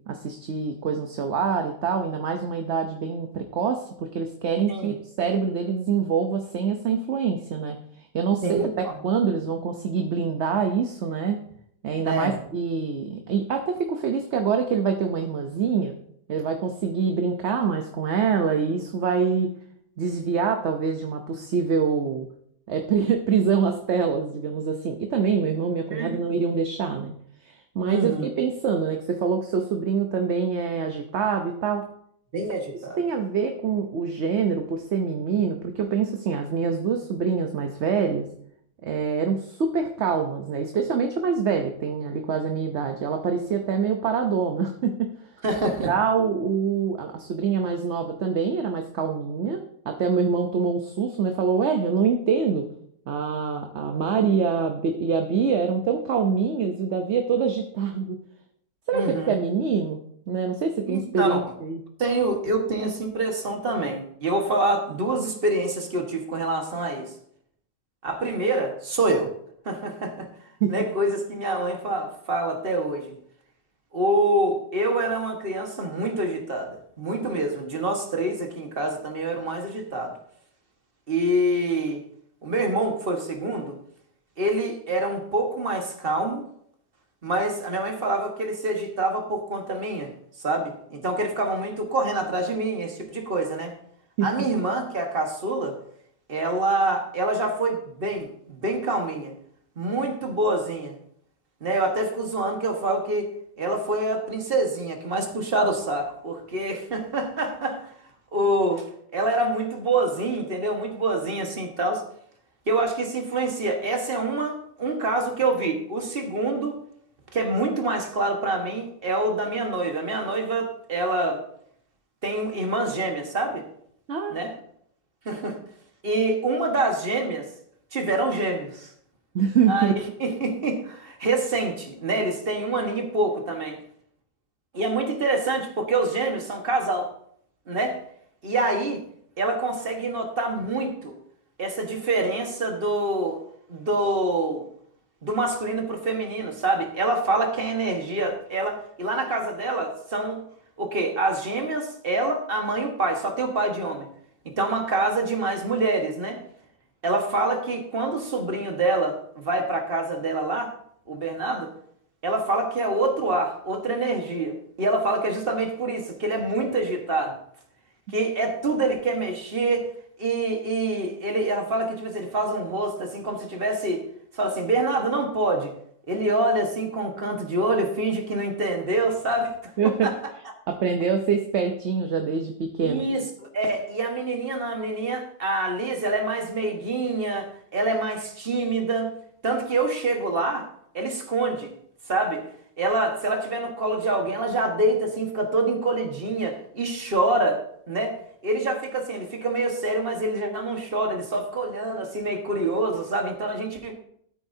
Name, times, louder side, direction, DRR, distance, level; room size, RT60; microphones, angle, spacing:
voice 1, 0.1-7.8 8.1-11.4 11.8-15.9 16.3-19.5 20.0-22.3 22.7-27.1 27.5-31.8 33.0-38.2 38.8-45.1 45.8-52.7 53.1-58.2 58.9-60.0 60.3-61.8 70.6-70.7 94.2-94.3 124.1-124.4 129.3-129.9 179.8-180.1 180.7-183.0, right 6 dB, 55° right, 5 dB, 1.0 m, -25 dB
voice 2, 8.4-9.0 12.0-12.4 25.9-26.1 27.9-28.3 32.3-33.0 45.4-45.9 58.9-59.4 60.9-61.4 62.0-67.1 68.0-69.3 69.6-70.3 70.7-73.1 73.9-80.2 81.1-82.0 82.4-83.8 84.4-86.5 87.2-90.1 90.4-93.8 94.2-95.8 96.3-99.4 99.8-101.0 101.6-107.9 108.3-108.9 109.1-112.0 112.7-116.8 117.3-121.4 122.2-123.6 124.3-124.5 125.2-125.6 126.0-127.5 127.9-128.9 129.7-129.9 130.2-133.8 134.7-137.1 137.7-138.0 138.4-139.0 139.4-141.1 141.6-143.4 143.7-144.6 145.2-150.5 150.8-154.1 154.4-156.4 157.0-160.7 161.1-161.7 162.2-167.4 168.1-169.8 170.2-174.0 174.3-175.7 176.1-179.7 180.0-180.1 182.8-189.1 189.4-190.7 190.9-191.7 192.1-192.4 192.8-197.6 197.9-198.2 198.4-203.9, right 2 dB, 40° right, 3 dB, 1.6 m, -26 dB
13.0 x 8.5 x 2.7 m, 0.66 s
omnidirectional pair, 1.5 m